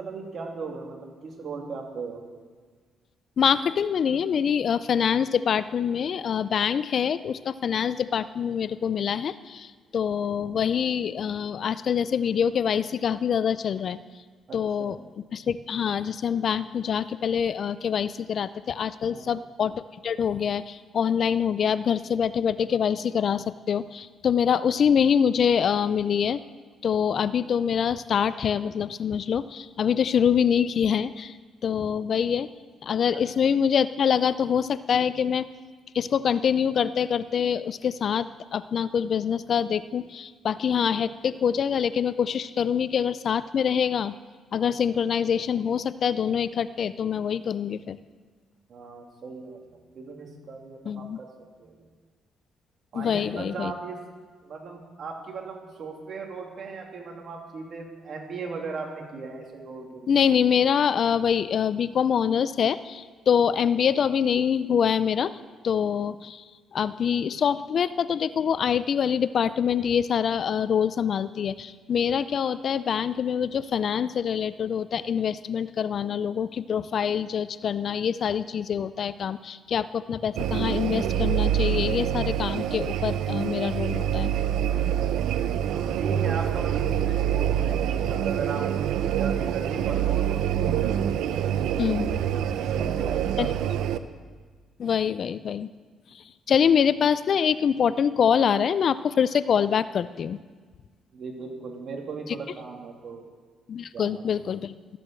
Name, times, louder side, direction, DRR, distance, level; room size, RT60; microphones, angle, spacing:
voice 1, 0.0-2.2 14.5-15.0 19.1-19.4 48.7-51.3 51.6-51.8 52.9-54.0 54.4-60.2 85.6-88.7 89.2-93.7 101.1-103.3 103.9-104.2, right 4 dB, 55° right, 1 dB, 2.6 m, -37 dB
voice 2, 3.4-14.0 14.5-15.0 15.3-26.4 26.8-31.4 31.6-32.5 32.8-35.5 35.9-44.1 44.5-48.0 50.9-51.2 52.9-53.7 60.1-65.3 65.6-66.5 66.7-84.3 91.8-92.2 93.4-93.5 94.8-95.7 96.1-100.4 103.7-104.8, left 7 dB, 55° left, 16 dB, 0.4 m, -25 dB
sound 1, 80.4-94.0, right 10 dB, 85° right, 0.6 m, -26 dB
13.5 x 7.6 x 7.6 m, 1.5 s
cardioid pair, 90°, 0 cm